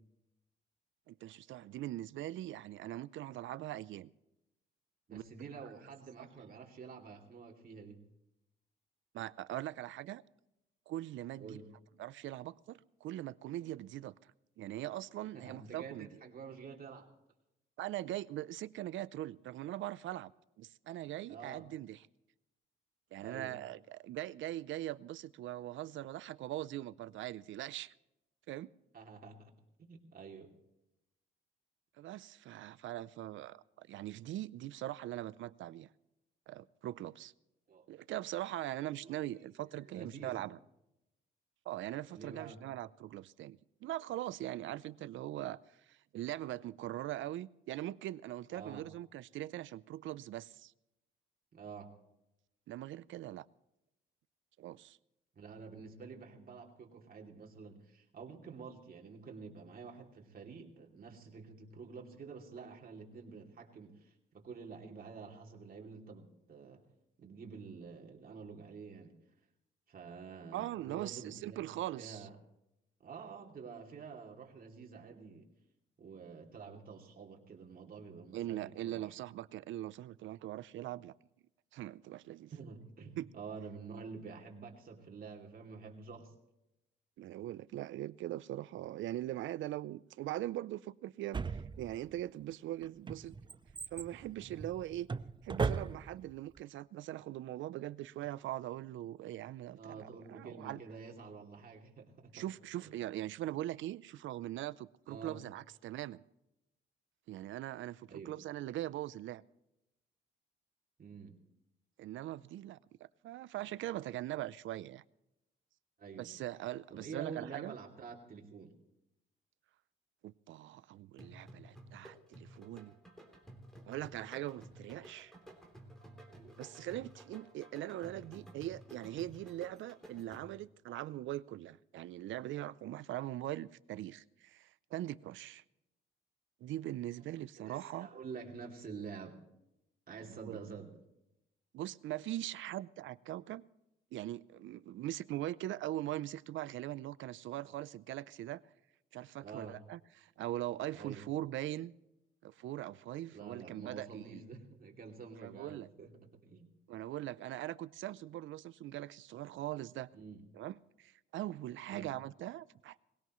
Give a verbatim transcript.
أنت مش مستوعب، دي بالنسبة لي يعني أنا ممكن أقعد ألعبها أيام. ومن بس دي ضمن لو حد معاك ما بيعرفش يلعب هيخنقك فيها دي. ما أقول لك على حاجة، كل ما تجيب حد قول. ما بيعرفش يلعب أكتر كل ما الكوميديا بتزيد أكتر، يعني هي أصلا هي انت محتوى جاي كوميديا. تضحك بقى مش جاي تلعب. أنا جاي ب- سكة، أنا جاي أترول رغم إن أنا بعرف ألعب، بس أنا جاي أقدم اه. ضحك. يعني ايوه. أنا جاي جاي جاي أتبسط وأهزر وأضحك وأبوظ يومك برضه عادي، ما تقلقش. فاهم؟ ايوه. بس ف... ف... ف... يعني في دي دي بصراحة اللي أنا بتمتع بيها، برو كلوبس. كده بصراحة يعني أنا مش ناوي الفترة الجاية مش ناوي لذيذه. ألعبها. أه يعني أنا الفترة ليه الجاية مش ناوي بقى؟ ألعب برو كلوبس تاني، لا خلاص، يعني عارف أنت اللي هو اللعبة بقت مكررة قوي. يعني ممكن أنا قلت لك من غير زي اه. ممكن أشتريها تاني عشان برو كلوبس بس، اه. إنما غير كده لا، خلاص. لا انا بالنسبه لي بحب العب كيك اوف عادي مثلا، او ممكن مالتي، يعني ممكن يبقى معايا واحد في الفريق نفس فكره البرو جلابس كده، بس لا احنا الاثنين بنتحكم في كل اللعيبه عادي على حسب اللعيب اللي انت بت بتجيب ال- الانالوج عليه يعني. أه اللي فدي هو برضو السيمبل بتخليها خالص. فيها. اه اه بتبقى فيها روح لذيذه عادي، وتلعب انت واصحابك كده الموضوع بيبقى إلا مسلي إلا لو بصراحه. صاحبك إلا لو صاحبك اللي معاك ما بيعرفش يلعب، لا ما تبقاش لذيذ. اه انا من النوع اللي بيحب اكسب في اللعب، فاهم، ما بحبش اخسر. ما انا بقول لك لا، غير كده بصراحه يعني اللي معايا ده لو، وبعدين برضو فكر فيها، يعني انت جاي تتبسط وجاي تتبسط، فما بحبش اللي هو ايه، ما بحبش العب مع حد اللي ممكن ساعات مثلا اخد الموضوع بجد شويه فاقعد اقول له ايه يا عم ده بتاع اه لا تقول له آه، كلمه وعلى- كده يزعل ولا حاجه. شوف شوف يعني شوف انا بقول لك ايه، شوف رغم ان انا في برو كلوبز اه. العكس تماما، يعني انا انا في برو كلوبز ايوه. انا اللي جاي ابوظ اللعب، امم. انما في دي لا، ف- فعشان كده بتجنبها شويه يعني. بس ايوه. أقول- طب بس ايه اقول لك على اول لعبه حاجه. لعبتها على التليفون؟ اوبا، اول لعبه لعبتها على التليفون، اقول لك على حاجه وما تتريقش، بس خلينا متفقين اللي انا اقولها لك دي هي يعني هي دي اللعبه اللي عملت العاب الموبايل كلها، يعني اللعبه دي هي رقم واحد في العاب الموبايل في التاريخ، كاندي كراش. دي بالنسبه لي كنت لسه بصراحه، اقول لك نفس اللعب. عايز تصدق صدق. بص ما فيش حد على الكوكب يعني مسك موبايل كده، اول موبايل مسكته بقى غالبا اللي هو كان الصغير خالص الجالاكسي ده، مش عارف فاكره ولا لا، اه. او لو ايفون ايوه. فور باين، فور او فايف هو لا اللي لا كان ما بدأ ال... وصليش ال... ده. كان ما انا سامسونج بقول لك، عادي. ما انا بقول لك انا انا كنت سامسونج برضه اللي هو سامسونج جالاكسي الصغير خالص ده. امم. تمام. اول حاجه امم. عملتها فتحت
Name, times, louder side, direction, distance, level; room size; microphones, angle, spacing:
voice 1, 1.1-4.1 5.1-5.2 9.1-10.2 10.9-11.6 12.0-14.1 14.6-16.1 17.8-20.3 20.6-22.0 23.1-27.9 28.5-28.7 32.0-35.9 36.5-37.3 37.9-40.6 41.7-45.6 45.9-50.7 52.7-53.5 54.6-55.0 70.5-72.3 78.3-81.1 81.7-82.5 83.2-83.3 87.2-93.3 93.9-95.1 95.4-100.8 102.3-106.2 107.3-109.4 112.0-112.8 113.2-115.0 116.2-117.8 120.2-122.9 123.9-125.3 126.6-135.6 136.6-138.1 140.4-140.6 141.7-143.6 144.1-148.6 149.1-151.9 152.4-154.4 155.4-155.9 156.9-160.1 160.5-163.0, right 14 dB, 75° right, 0.5 m, -41 dB
voice 2, 5.1-8.0 11.4-11.6 15.3-17.1 21.3-21.7 23.2-23.6 28.9-29.5 29.8-30.5 37.7-37.8 39.0-39.4 39.7-40.5 42.1-42.6 48.5-48.8 51.5-51.9 55.4-66.8 67.2-69.2 69.9-72.3 73.0-75.5 76.0-79.1 82.5-86.3 99.7-102.4 102.8-102.9 105.1-105.4 108.1-108.3 111.0-111.4 116.0-116.3 116.9-118.7 126.3-126.6 137.6-139.4 140.1-141.0 149.4-149.8 150.9-151.2 153.3-156.7 160.1-160.4 161.9-162.2, right 5 dB, 45° right, 2.7 m, -49 dB
Drawer open or close, 91.3-92.2 92.8-96.3 96.6-96.7, right 5 dB, 25° right, 0.6 m, -37 dB
sound 1, 121.2-130.7, right 1 dB, ahead, 3.3 m, -54 dB
21.0 x 17.0 x 3.1 m
cardioid pair, 90°, 20 cm